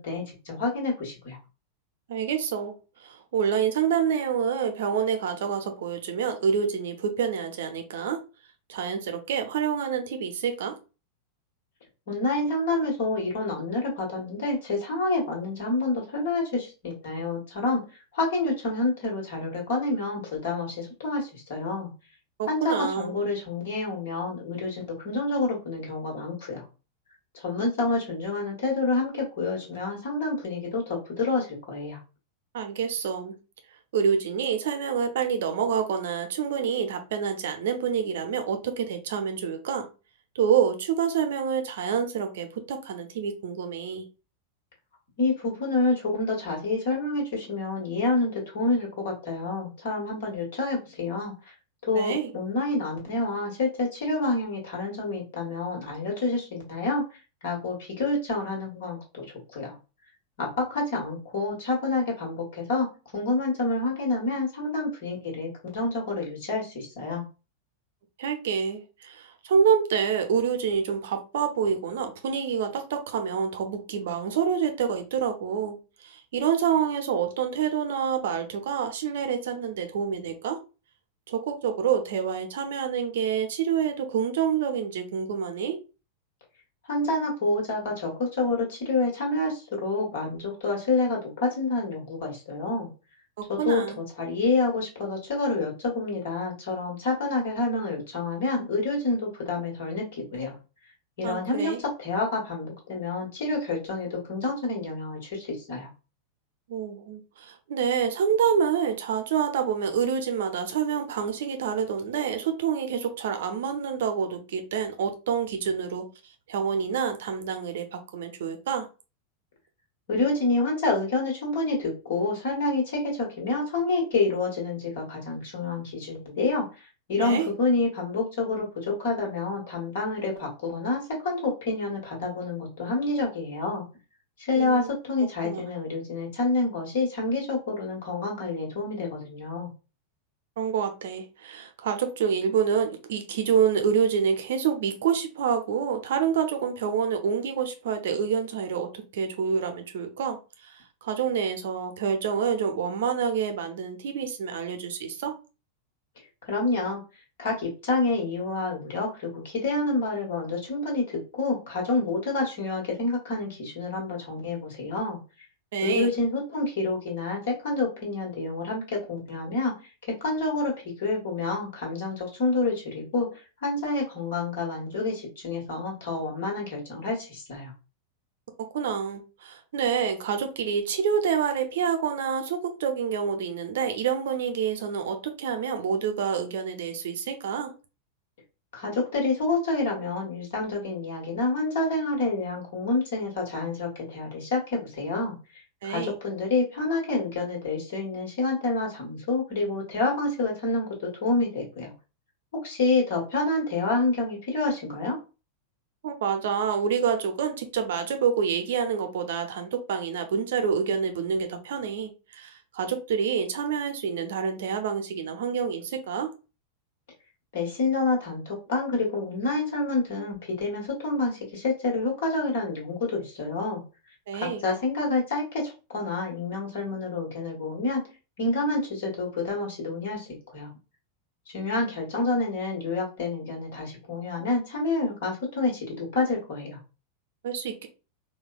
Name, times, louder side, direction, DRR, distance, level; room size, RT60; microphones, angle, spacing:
voice 1, 0.0-1.4 12.1-17.8 18.1-21.9 22.5-26.7 27.4-32.0 45.2-51.3 51.8-57.0 57.4-59.2 59.5-59.7 60.4-62.9 63.1-67.2 86.9-92.9 93.5-100.5 101.2-105.9 120.1-126.7 127.1-133.8 134.4-139.7 156.5-157.0 157.4-165.2 165.8-169.7 170.2-173.3 173.6-177.7 188.7-195.3 195.8-201.9 202.6-205.2 217.5-223.8 224.4-228.0 228.4-230.3 230.5-230.7 231.5-236.8, left 3 dB, 60° left, -1 dB, 1.4 m, -28 dB
voice 2, 2.1-2.8 3.0-8.2 8.7-10.8 22.4-23.2 32.5-33.4 33.9-39.9 40.3-44.0 51.9-52.3 68.2-80.6 81.3-85.8 93.4-94.0 101.2-101.8 106.7-116.1 116.5-118.9 127.2-127.5 134.5-134.9 135.4-135.6 140.6-155.3 165.7-166.1 178.7-187.7 195.8-196.2 206.0-216.3 224.3-224.6 237.4-237.9, right 7 dB, 60° right, 6 dB, 0.6 m, -27 dB
4.1 x 2.2 x 2.3 m, 0.31 s
figure-of-eight pair, 90°, 0 cm